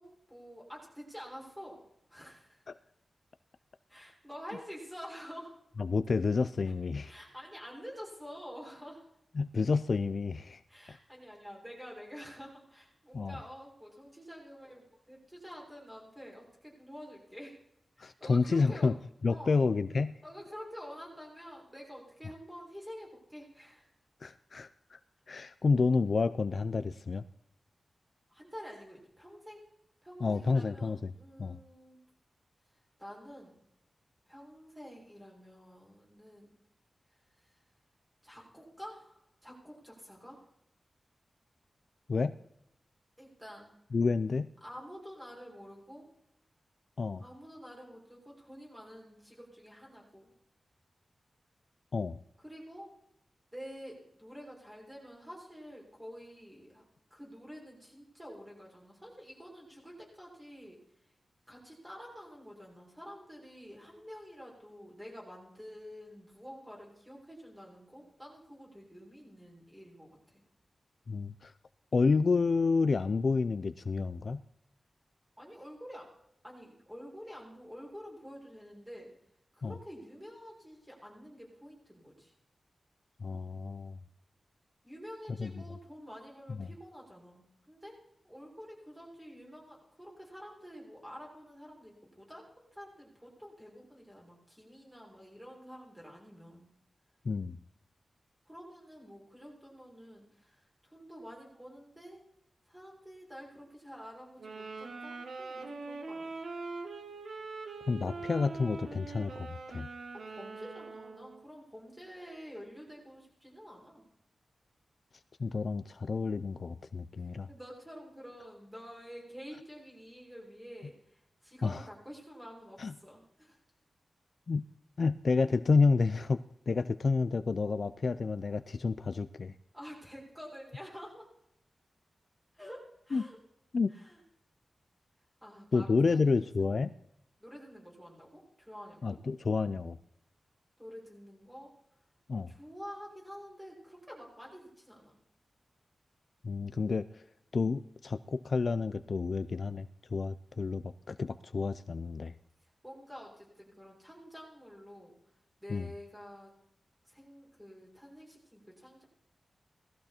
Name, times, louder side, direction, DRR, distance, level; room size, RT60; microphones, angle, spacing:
voice 1, 0.0-1.8 2.1-2.6 3.9-5.5 6.7-6.8 7.0-9.0 10.7-17.6 18.0-18.9 19.3-19.5 20.2-23.9 28.3-29.6 30.0-32.0 33.0-33.6 34.3-36.5 38.2-40.4 43.2-43.7 44.6-46.1 47.2-50.3 52.4-52.9 53.5-56.8 57.1-60.8 61.5-70.4 75.4-76.1 76.4-79.1 79.6-82.3 84.8-88.0 88.2-96.7 98.5-102.2 102.7-106.3 110.1-114.0 117.5-123.6 129.7-131.3 132.5-133.4 133.9-134.2 135.4-136.7 137.4-139.2 140.8-141.7 142.5-145.2 152.8-155.1 155.6-156.5 157.0-159.0, equal, 5° right, -2 dB, 6.3 m, -49 dB
voice 2, 5.8-7.1 9.4-10.6 13.1-13.4 18.0-18.9 19.2-20.2 24.2-25.0 25.3-27.2 30.2-31.1 31.4-31.6 42.1-42.3 43.9-44.5 47.0-47.2 51.9-52.2 71.1-71.5 71.9-74.4 79.6-79.7 83.2-84.0 85.4-85.6 86.6-86.7 97.2-97.6 107.9-109.9 115.4-117.5 121.6-121.8 122.8-122.9 124.5-124.6 125.0-129.5 133.1-133.3 133.7-133.9 135.7-136.9 139.0-140.0 142.3-142.5 146.4-147.2 147.5-152.3 155.7-155.9, left 4 dB, 50° left, 13 dB, 0.5 m, -30 dB
Sax Tenor - A minor, 104.4-111.5, right 3 dB, 75° right, 1.7 m, -43 dB
18.5 x 14.5 x 4.4 m, 0.75 s
wide cardioid pair, 150°, 0 cm